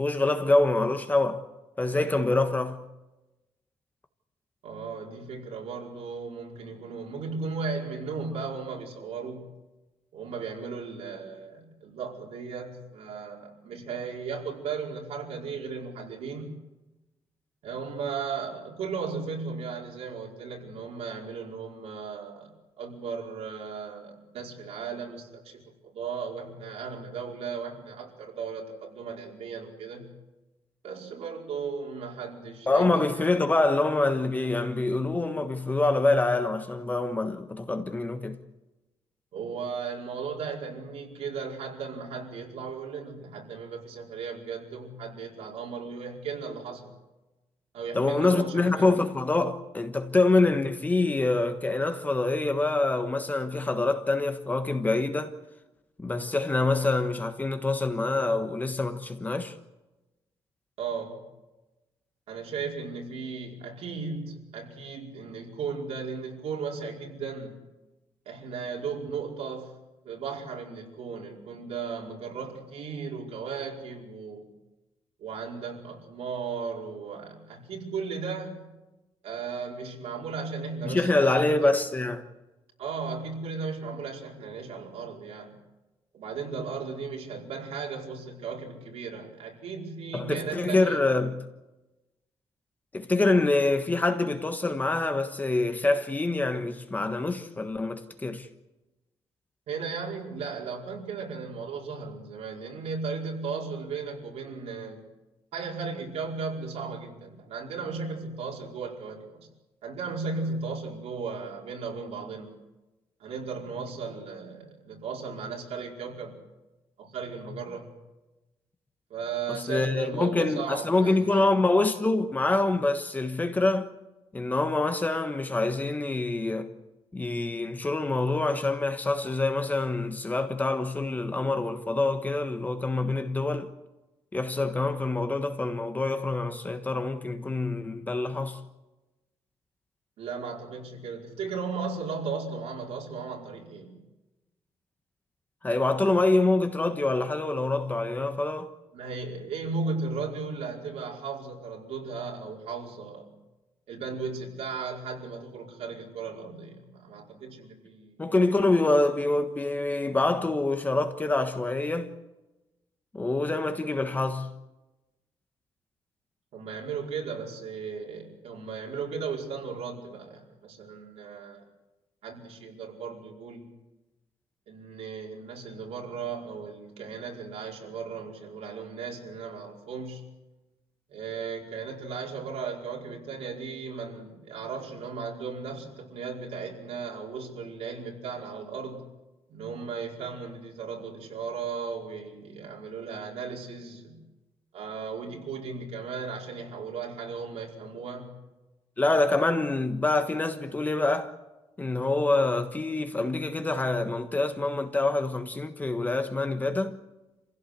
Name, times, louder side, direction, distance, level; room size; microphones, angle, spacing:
voice 1, 0.0-1.4 1.8-2.8 32.7-38.4 47.9-55.4 56.0-59.6 80.8-82.2 90.1-91.4 92.9-98.5 119.5-123.9 124.3-126.7 127.1-133.7 134.3-138.6 141.9-142.0 145.6-148.7 158.2-162.1 163.1-164.5 199.0-201.3 201.8-207.0, left 2 dB, 15° left, 1.3 m, -26 dB
voice 2, 4.6-9.5 10.1-16.5 17.6-25.6 25.9-30.1 30.8-33.2 39.3-46.9 47.7-48.9 60.8-61.3 62.3-67.6 68.2-69.8 70.0-74.5 75.2-78.6 79.2-81.8 82.8-85.6 86.1-91.0 99.7-105.0 105.5-109.4 109.8-112.5 113.2-116.4 117.0-117.9 119.1-121.7 140.2-144.0 148.9-153.3 153.9-158.2 166.5-171.6 172.2-173.7 174.7-180.2 181.1-189.1 189.5-194.2 194.7-198.3, right 5 dB, 85° right, 5.1 m, -36 dB
27.5 x 16.0 x 8.2 m
wide cardioid pair, 170°, 10 cm